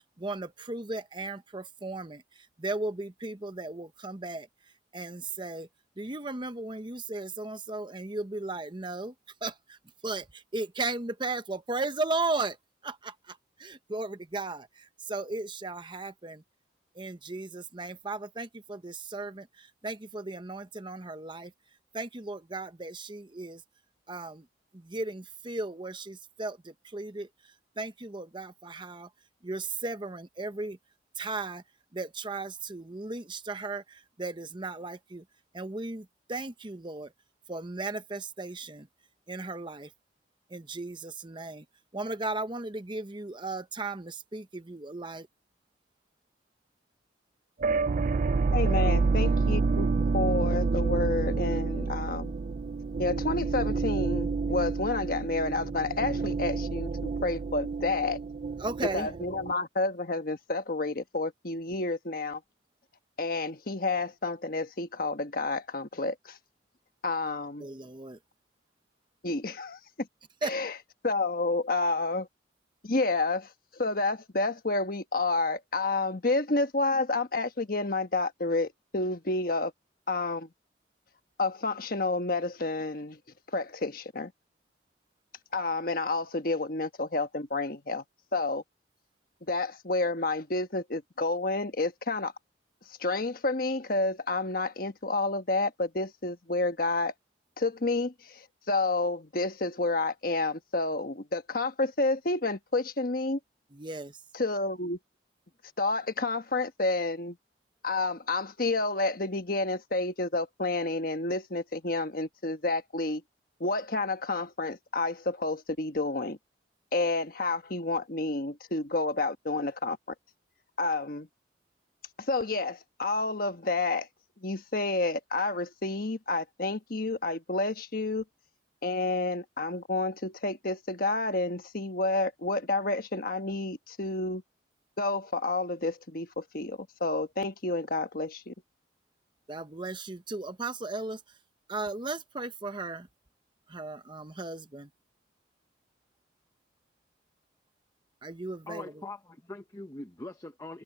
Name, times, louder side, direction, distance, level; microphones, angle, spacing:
voice 1, 0.2-4.5 4.9-5.7 6.0-9.1 9.4-9.8 10.0-12.6 12.8-16.4 16.9-21.5 21.9-23.6 24.1-24.5 24.7-29.1 29.4-30.8 31.2-31.6 31.9-35.2 35.5-37.1 37.5-38.9 39.3-39.9 40.5-41.6 41.9-45.3 49.0-49.1 58.6-59.1 67.6-68.2 70.4-70.6 103.7-104.2 139.5-141.2 141.7-143.1 143.7-144.9 148.2-149.0, right 2 dB, 25° right, 0.9 m, -36 dB
sound 1, 47.6-59.5, right 4 dB, 40° right, 0.3 m, -28 dB
voice 2, 48.5-52.4 53.0-56.9 57.2-58.2 58.8-62.4 63.2-66.4 67.0-67.7 69.2-70.1 70.4-70.7 71.0-72.3 72.8-73.5 73.8-79.7 80.1-80.5 81.4-83.2 83.5-84.3 85.5-88.0 88.3-88.6 89.5-92.3 93.0-97.1 97.6-103.4 104.3-105.0 105.8-107.4 107.8-113.2 113.6-116.4 116.9-120.0 120.8-121.3 122.2-124.1 124.4-128.2 128.8-134.4 135.0-138.5, left 2 dB, 50° left, 1.3 m, -30 dB
voice 3, 148.7-150.8, left 2 dB, 20° left, 0.8 m, -42 dB
head